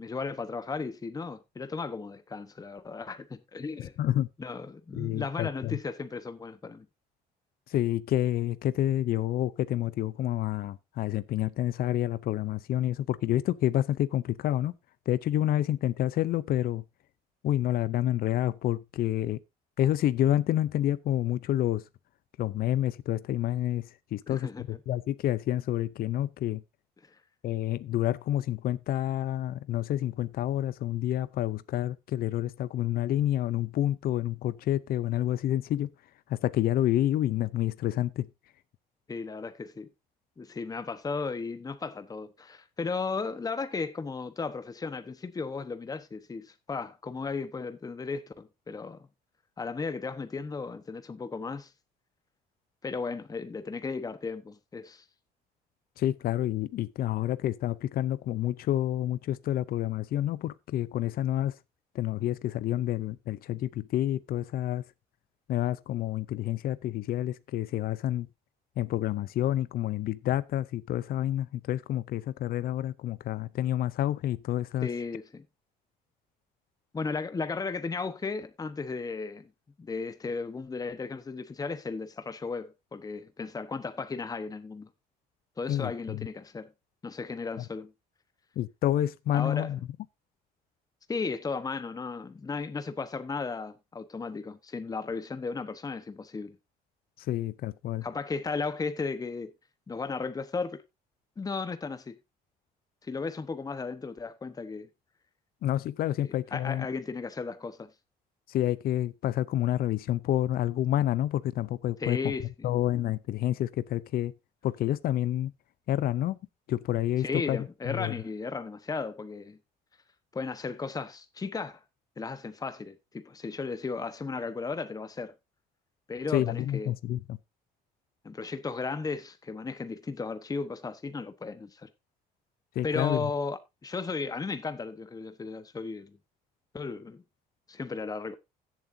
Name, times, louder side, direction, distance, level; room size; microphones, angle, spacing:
voice 1, 0.0-3.9 4.4-6.9 24.3-24.6 27.1-27.2 39.1-39.9 40.4-49.0 49.6-51.7 52.8-55.0 74.8-75.4 76.9-79.5 79.8-84.9 85.6-86.7 87.0-87.9 89.3-89.7 91.1-96.6 98.0-99.5 99.9-100.8 101.4-102.2 103.0-104.9 106.5-107.9 112.0-112.8 117.2-119.6 120.3-121.8 122.2-125.3 126.1-126.9 128.2-131.9 132.8-136.2 136.7-137.2 137.7-138.3, left 4 dB, 20° left, 1.1 m, -35 dB
voice 2, 4.0-4.3 5.0-5.8 7.7-14.7 15.1-16.8 17.4-19.4 19.8-21.8 22.4-23.9 24.1-24.5 24.9-26.6 27.4-35.9 36.3-38.3 56.0-61.5 61.9-64.8 65.5-68.3 68.8-74.9 85.7-86.3 88.6-89.8 97.3-98.1 105.6-106.9 108.5-112.2 112.6-114.3 114.6-115.5 115.9-116.4 116.7-118.1 126.3-127.4 132.8-133.2, left 12 dB, 60° left, 0.6 m, -28 dB
16.0 x 7.5 x 2.7 m
cardioid pair, 110°, 17 cm